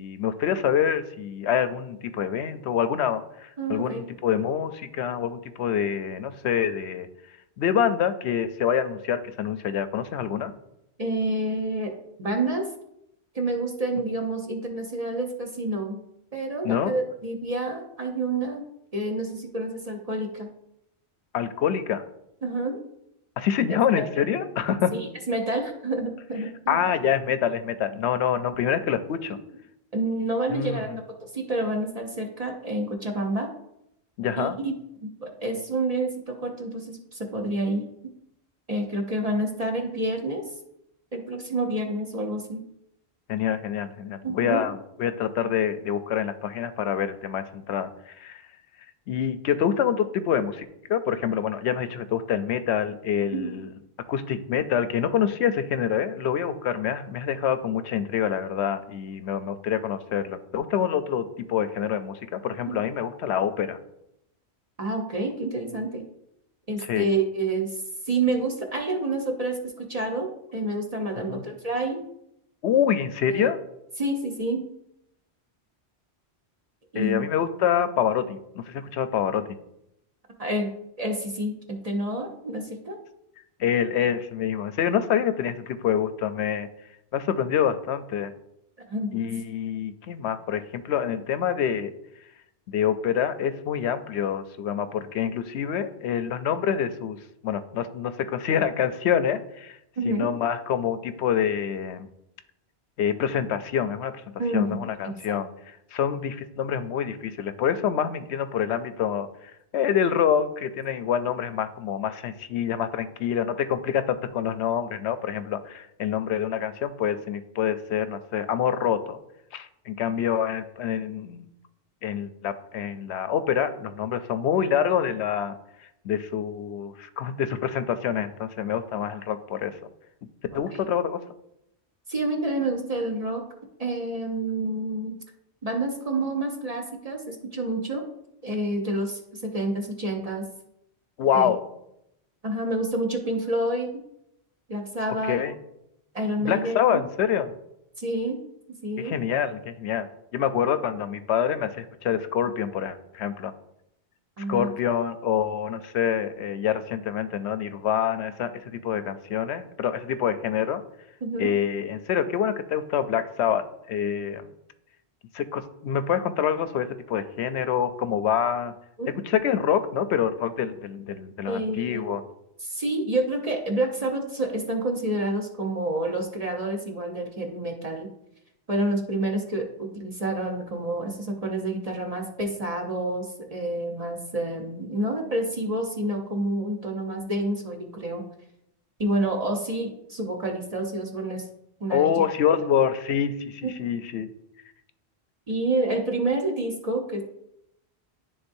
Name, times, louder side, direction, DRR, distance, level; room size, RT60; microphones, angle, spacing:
voice 1, 0.0-7.1 7.6-10.5 16.6-16.9 21.3-22.0 23.4-24.9 26.7-29.4 30.5-31.0 34.2-34.6 43.3-48.4 49.1-50.6 50.9-53.7 54.1-63.8 66.9-67.1 71.3-71.4 72.6-73.6 76.9-79.4 83.6-86.7 87.1-88.3 89.1-91.9 92.7-97.2 97.4-99.8 100.0-102.1 103.0-104.1 104.5-105.5 105.9-109.3 109.7-119.2 119.5-121.5 122.0-125.5 126.0-129.7 130.5-131.2 141.2-141.6 145.3-145.6 146.4-147.5 149.0-153.5 154.5-160.8 161.4-164.4 165.3-168.7 169.2-172.2 191.9-194.3, left 9 dB, 85° left, 11 dB, 0.9 m, -26 dB
voice 2, 3.6-4.0 11.0-11.9 12.2-12.7 13.3-16.0 16.3-18.6 18.9-20.5 22.4-22.8 23.7-24.0 24.9-26.8 29.9-30.9 31.2-33.5 34.4-34.7 35.0-37.8 38.7-40.4 41.1-42.6 44.2-44.6 53.3-53.5 62.7-62.8 64.8-66.0 66.7-72.0 73.3-73.5 74.0-74.7 76.9-77.2 80.4-80.7 81.0-83.0 88.9-89.2 100.0-100.3 104.4-105.4 130.5-130.8 132.1-133.4 133.8-135.2 135.6-138.1 138.4-140.5 141.3-141.5 142.4-143.9 144.7-145.4 146.1-147.0 148.0-148.4 148.8-149.2 154.4-154.7 161.2-161.5 169.0-169.1 171.5-172.1 172.6-178.1 178.7-183.3 183.5-188.2 189.0-191.5 191.8-192.3 195.5-197.2, right 2 dB, 40° right, 1 dB, 0.8 m, -28 dB
11.0 x 3.7 x 2.6 m, 0.80 s
omnidirectional pair, 1.1 m